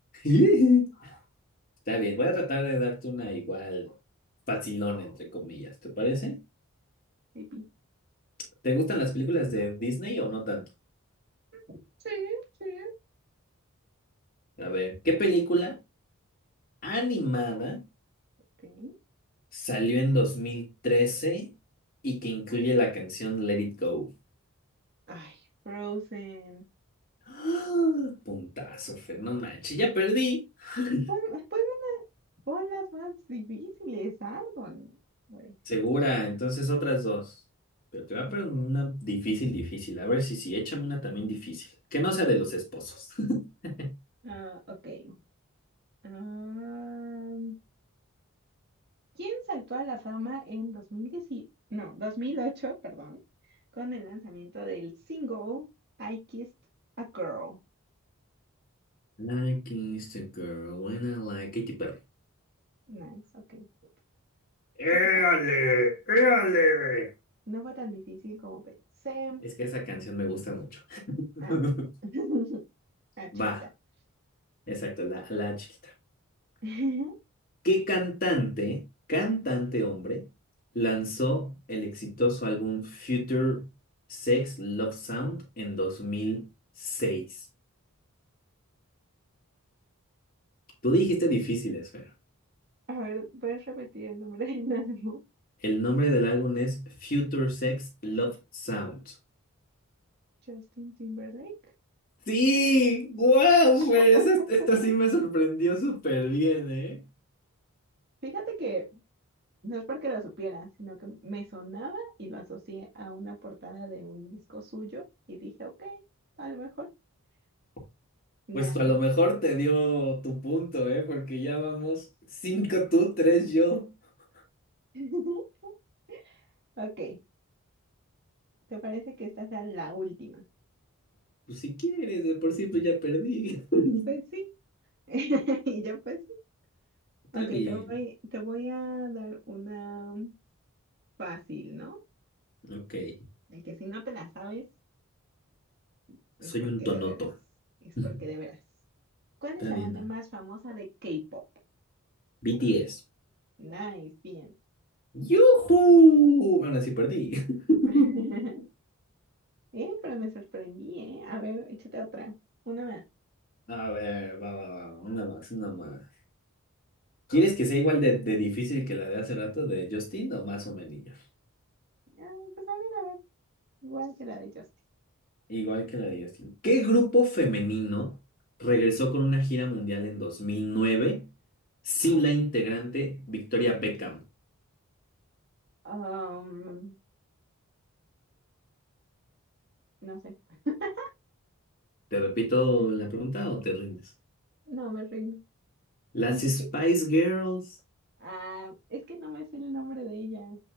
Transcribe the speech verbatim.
Está bien, voy a tratar de darte una igual facilona, entre comillas, ¿te parece? ¿Te gustan las películas de Disney o no tanto? Sí, sí. A ver, ¿qué película animada Ok. salió en dos mil trece y que incluye la canción Let It Go? Ay, Frozen. ¡Ah! Puntazo, Fer, no manches, ya perdí. Pon, pon una- pon las más difíciles, algo, ¿no? Bueno, Segura, entonces otras dos. Pero te voy a poner una difícil, difícil. A ver si sí, échame una también difícil. Que no sea de los esposos. ah, ok. Ah, ¿quién saltó a la fama en dos mil diez? No, dos mil ocho, perdón, con el lanzamiento del single I Kissed a Girl? I kissed a girl when I like Katy Perry. Nice, ok. ¡Éale! ¡Éale! No fue tan difícil como pensé. Es que esa canción me gusta mucho. Ah. Ah, Va, chita. exacto, la, la chilta. ¿Qué cantante, cantante hombre, lanzó el exitoso álbum Future Sex Love Sound en dos mil seis? Tú dijiste difíciles, Fer. A ver, ¿puedes repetir el nombre del álbum? El nombre del álbum es Future Sex Love Sound. Justin Timberlake. ¡Sí! ¡Wow, Fer! Esa- Esta sí me sorprendió súper bien, ¿eh? Fíjate que no es porque lo supiera, sino que me sonaba y lo asocié a una portada de un disco suyo y dije, ok, a lo mejor. Pues a lo Nice. mejor te dio tu punto, ¿eh? Porque ya vamos cinco tú, tres yo. Ok, ¿te parece que esta sea la última? Pues si quieres, de por sí pues ya perdí. Pues sí. Y yo pues sí. Está Ok, te bien. voy, te voy a dar una fácil, ¿no? Ok. De que si no te la sabes, es Soy un porque de veras. tonoto. Es porque de veras. ¿Cuál es Está la banda bien. más famosa de K-pop? B T S. Nice, bien. ¡Yujú! Bueno, sí perdí. Eh, pero me sorprendí, ¿eh? A ver, échate otra. Una más. A ver, va, va, va. Una más, una más. ¿Quieres que sea igual de, de difícil que la de hace rato de Justin o más o menos? Ah, pues a ver, a ver. Igual que la de Justin. Igual que la de Justin. ¿Qué grupo femenino regresó con una gira mundial en dos mil nueve sin la integrante Victoria Beckham? Um, no sé. ¿Te repito la pregunta o te rindes? No, me rindo. Las Spice Girls. Ah, es que no me sé el nombre de ella.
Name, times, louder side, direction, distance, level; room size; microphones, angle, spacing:
voice 1, 0.2-1.2 1.9-3.9 4.5-6.4 8.6-10.6 14.6-15.8 16.8-17.8 19.5-21.5 22.0-24.1 27.3-31.1 35.7-37.3 37.9-43.9 59.2-62.0 64.8-67.1 69.6-71.9 73.3-73.6 74.7-75.7 77.6-78.8 79.1-80.3 80.7-83.7 84.1-86.4 86.8-87.3 90.8-92.0 95.6-99.1 102.3-107.0 118.5-122.0 122.4-123.9 131.5-134.1 137.3-137.8 142.7-143.1 146.4-147.3 148.0-148.2 149.6-150.0 152.4-153.0 155.1-158.1 163.7-166.0 167.3-171.1 175.5-178.1 178.6-181.2 181.8-184.2 192.1-194.0 196.1-197.7, equal, 40° left, 2.6 m, -26 dB
voice 2, 7.3-7.6 11.7-11.8 12.0-12.9 18.6-18.9 25.1-26.6 31.1-32.0 32.5-34.9 35.3-35.5 44.2-45.2 46.0-47.5 49.2-51.4 51.7-53.2 53.8-55.7 56.0-56.5 57.0-57.6 62.9-63.2 63.5-63.7 64.9-65.2 67.5-68.7 69.0-69.4 71.4-71.6 72.0-72.6 73.2-73.3 73.6-73.7 76.6-77.2 92.9-95.2 100.5-101.5 103.9-104.9 108.2-109.0 109.6-116.0 116.4-116.9 118.5-119.0 124.9-125.7 126.1-126.4 126.8-127.2 128.7-130.4 134.1-134.5 135.1-136.2 137.3-140.3 141.2-142.0 143.5-144.7 146.4-147.1 147.8-148.6 149.4-151.4 153.6-154.5 157.9-158.6 159.7-162.3 162.7-163.0 172.2-173.2 173.8-174.6 185.8-186.9 190.0-190.3 190.7-191.1 192.8-192.9 194.7-195.4 196.3-196.5 198.2-200.6, right 2 dB, 50° right, 1.9 m, -36 dB
8.3 x 5.7 x 2.6 m
head